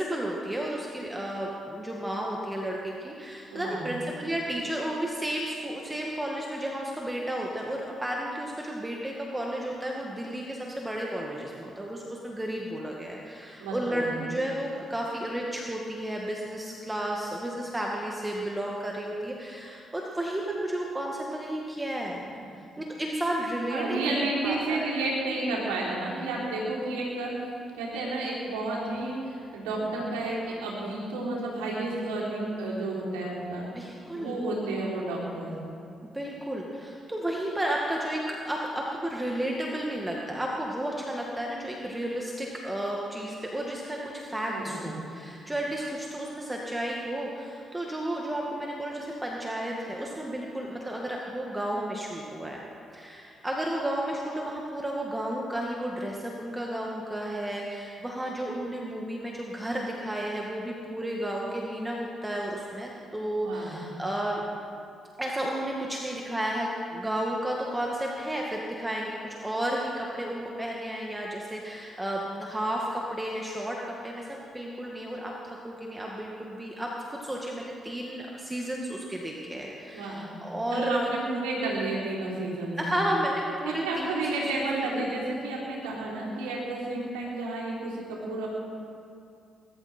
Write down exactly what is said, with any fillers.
Principal होती है और उसकी अ, जो माँ होती है लड़के की, पता नहीं प्रिंसिपल या टीचर, वो भी सेम स्कूल सेम कॉलेज में जहाँ उसका बेटा होता है, और अपेरेंटली उसका जो बेटे का कॉलेज होता है वो दिल्ली के सबसे बड़े कॉलेजेस में होता है, और उसको उसमें गरीब बोला गया है। और लड़की जो है वो काफ़ी रिच होती है, बिजनेस क्लास बिजनेस फैमिली से बिलोंग कर रही होती है, और वहीं पर मुझे वो कॉन्सेप्ट लगा कि क्या है, नहीं तो इंसान हाँ, रिलेट ही नहीं कर रियलिटी से पाता है। रिलेट नहीं कर पाएगा ना कि आप देखो कि एक कहते हैं ना एक बहुत ही डॉक्टर का है कि अभी तो मतलब हाईएस्ट अर्निंग जो होता है उनका बिल्कुल, वो होते हैं वो डॉक्टर। बिल्कुल। तो वहीं पर आपका जो एक आप आपको वो रिलेटेबल नहीं लगता, आपको वो अच्छा लगता है ना जो एक रियलिस्टिक अ, चीज़ पे और जिसका कुछ फैक्ट्स हो, जो एटलीस्ट कुछ तो उसमें सच्चाई हो। तो जो जो आपको मैंने बोला जैसे पंचायत है, उसमें बिल्कुल मतलब अगर वो गाँव में शूट हुआ है, अगर वो गाँव में शूट है, वहाँ पूरा वो गाँव का ही वो ड्रेसअप उनका गाँव का है, वहाँ जो उन्होंने मूवी में जो घर दिखाए हैं वो भी पूरे गाँव के, मीना गुप्ता है और उसमें तो हाँ, अ, ऐसा उन्होंने कुछ नहीं दिखाया है। गाँव का तो कॉन्सेप्ट है, फिर दिखाएँगे कुछ और ही कपड़े उनको पहने हैं, या जैसे अ, हाफ कपड़े हैं, शॉर्ट कपड़े हैं, वैसा बिल्कुल नहीं है। और आप थकोगे नहीं, आप बिल्कुल भी, आप खुद सोचिए मैंने तीन सीज़न्स उसके देखे हैं हाँ। और मतलब आपने पूरे कर लिए तीनों सीज़न्स। हाँ, हाँ, मैंने पूरे लेकिन आपको तीन सीज़न रिलेटेबल लगे जैसे कि आपने कहा ना कि एट द सेम टाइम जहाँ ये खुशी कपूर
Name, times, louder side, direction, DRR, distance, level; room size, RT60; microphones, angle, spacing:
voice 1, 0.0-22.3 22.6-24.1 24.4-24.9 33.6-34.3 36.1-52.6 52.9-64.6 65.2-81.1 82.8-84.6, right 1 dB, 15° right, -2 dB, 2.1 m, -32 dB
voice 2, 3.5-3.9 13.6-14.1 23.7-27.3 27.8-33.6 34.1-35.5 44.5-44.9 63.4-63.8 79.9-80.3 80.7-82.8 83.6-88.5, right 2 dB, 85° right, -5 dB, 3.7 m, -31 dB
21.0 x 12.5 x 4.5 m, 2.5 s
hypercardioid pair, 45°, 0 cm